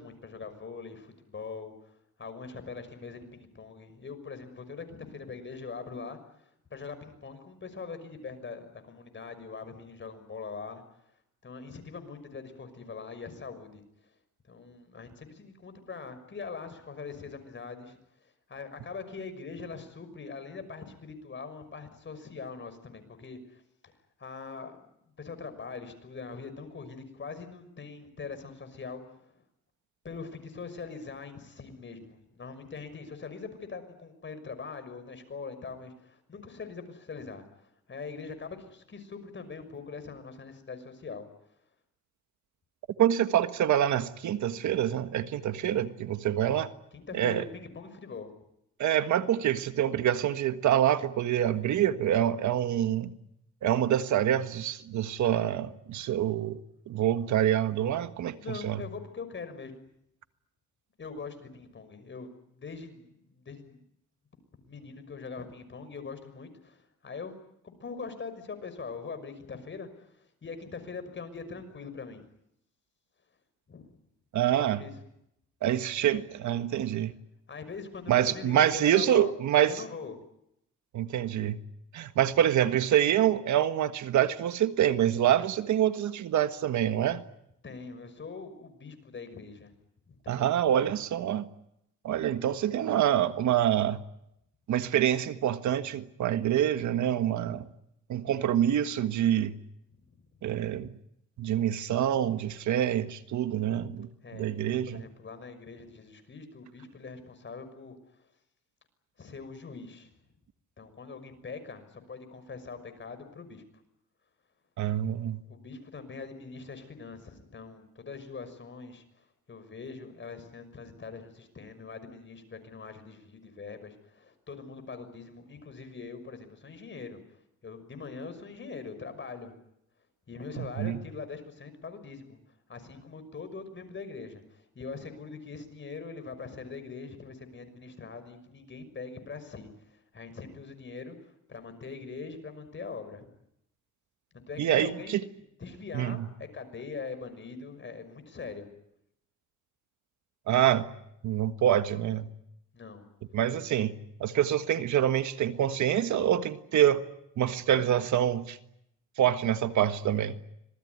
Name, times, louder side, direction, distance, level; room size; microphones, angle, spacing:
voice 1, 0.0-10.8 11.4-13.8 14.5-23.9 24.2-29.4 30.0-41.3 46.9-48.3 58.4-59.8 61.0-63.8 64.6-72.3 73.7-74.0 74.6-74.9 77.5-80.2 87.6-89.7 90.1-90.6 92.3-92.4 100.1-100.2 104.2-104.5 104.9-108.0 109.2-110.1 110.8-113.6 115.4-127.2 127.6-129.5 130.3-132.4 132.7-143.3 144.3-145.2 145.6-148.7 152.7-153.1, left 4 dB, 40° left, 6.0 m, -42 dB
voice 2, 43.0-46.7 47.1-47.4 48.8-53.1 53.6-56.6 56.9-58.8 74.3-74.8 75.6-77.1 78.1-79.8 80.9-81.6 81.9-87.2 90.3-91.5 92.0-94.0 94.7-97.7 98.1-99.5 100.4-100.9 101.4-105.0 114.8-115.4 130.6-131.0 144.6-145.2 145.9-146.2 150.5-150.9 151.2-152.3 153.3-153.9 154.2-157.0 157.4-158.6 159.2-160.4, right 11 dB, 70° right, 1.6 m, -26 dB
26.5 x 19.5 x 9.6 m
cardioid pair, 90°, 30 cm